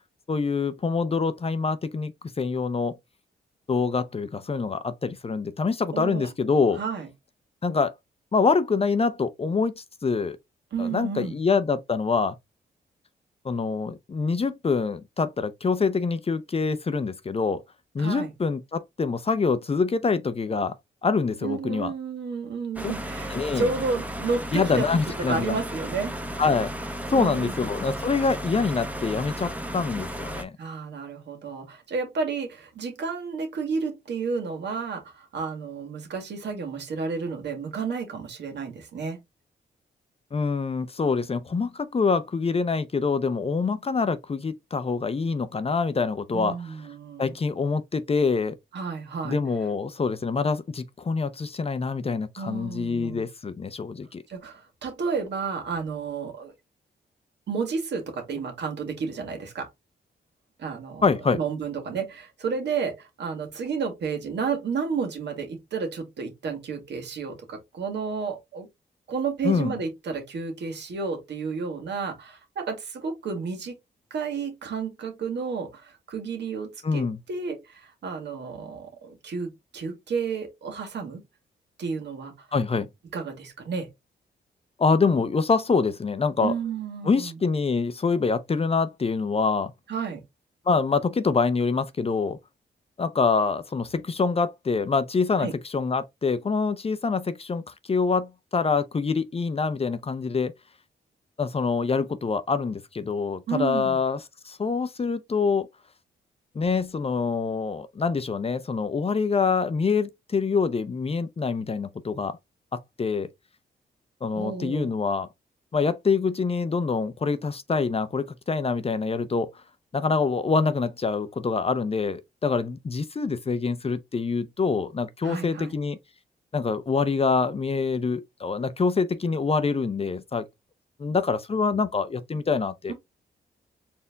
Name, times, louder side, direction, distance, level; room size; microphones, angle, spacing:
voice 1, 0.3-2.1 2.4-3.0 3.7-6.8 7.6-7.9 8.3-10.4 10.8-12.3 13.4-17.6 17.9-20.8 21.0-21.9 23.3-23.7 24.5-25.6 26.4-26.7 27.1-30.6 40.3-46.5 47.2-48.5 49.2-54.2 61.0-61.4 69.4-69.8 76.8-77.2 82.5-82.9 84.8-86.5 87.0-89.7 90.7-92.4 93.0-95.5 95.7-100.5 101.4-104.2 104.4-105.7 106.5-112.4 112.7-113.3 114.2-115.3 115.7-119.5 119.9-126.0 126.5-130.4 131.0-132.9, left 4 dB, 35° left, 0.6 m, -25 dB
voice 2, 5.9-6.3 6.7-7.1 10.7-11.4 18.0-18.3 21.4-24.9 25.3-26.1 27.1-27.7 30.6-39.2 46.3-47.3 48.7-49.4 52.4-53.2 54.3-56.5 57.5-59.7 60.6-61.0 61.3-68.7 69.1-73.7 74.1-81.2 81.8-82.3 83.1-83.9 86.4-87.4 89.9-90.2 95.4-95.5 103.5-104.0 114.4-114.9 125.2-125.8 132.9-133.0, right 5 dB, 75° right, 1.7 m, -31 dB
sound 1, 22.8-30.4, equal, 10° right, 0.9 m, -34 dB
4.3 x 2.7 x 3.4 m
cardioid pair, 70°, 18 cm